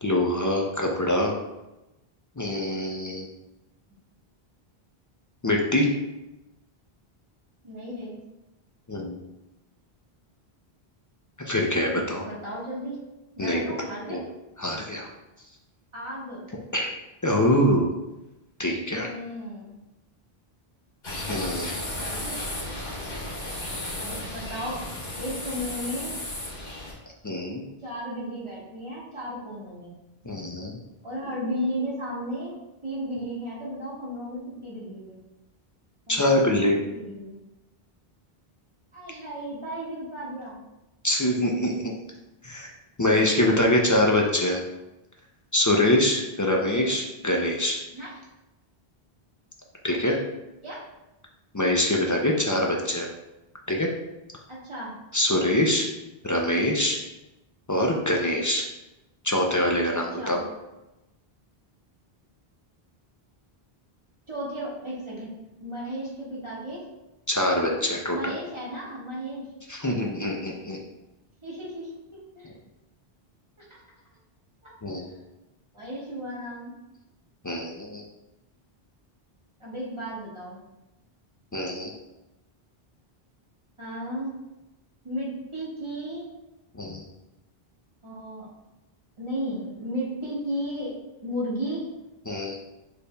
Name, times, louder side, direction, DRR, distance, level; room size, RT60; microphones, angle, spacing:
voice 1, 0.0-1.4 2.4-3.3 5.4-5.9 8.9-9.2 11.4-12.3 13.4-13.6 14.1-14.2 14.6-15.1 16.7-16.9 17.2-17.9 18.6-19.1 21.3-21.8 27.2-27.6 30.3-30.8 36.1-36.8 41.0-41.9 42.4-42.7 43.0-44.6 45.5-47.8 49.8-50.2 51.5-53.1 53.7-53.9 55.1-55.9 56.2-57.0 57.7-58.7 59.2-60.4 67.3-68.4 69.7-70.8 74.8-75.1 77.4-78.0 81.5-81.9 86.8-87.0 92.3-92.6, left 1 dB, 30° left, 0 dB, 0.3 m, -24 dB
voice 2, 7.6-8.1 12.2-13.0 13.4-14.2 15.9-16.4 19.0-19.7 21.9-22.4 23.9-24.8 25.2-26.1 27.8-29.9 31.0-32.6 32.8-35.2 36.1-37.4 38.9-40.6 41.7-41.8 43.3-43.6 47.9-48.1 50.6-50.8 54.5-54.9 59.9-60.4 64.3-65.3 65.6-66.8 68.1-69.4 71.4-72.5 73.7-73.8 74.6-75.2 75.7-76.7 79.6-80.6 83.8-84.3 85.0-86.3 88.0-88.5 89.2-90.9 91.2-91.8, equal, 30° right, -6 dB, 1.3 m, -34 dB
sound 1, 21.0-26.9, left 1 dB, 50° left, 1.4 m, -34 dB
6.5 x 3.4 x 2.2 m, 0.97 s
omnidirectional pair, 1.0 m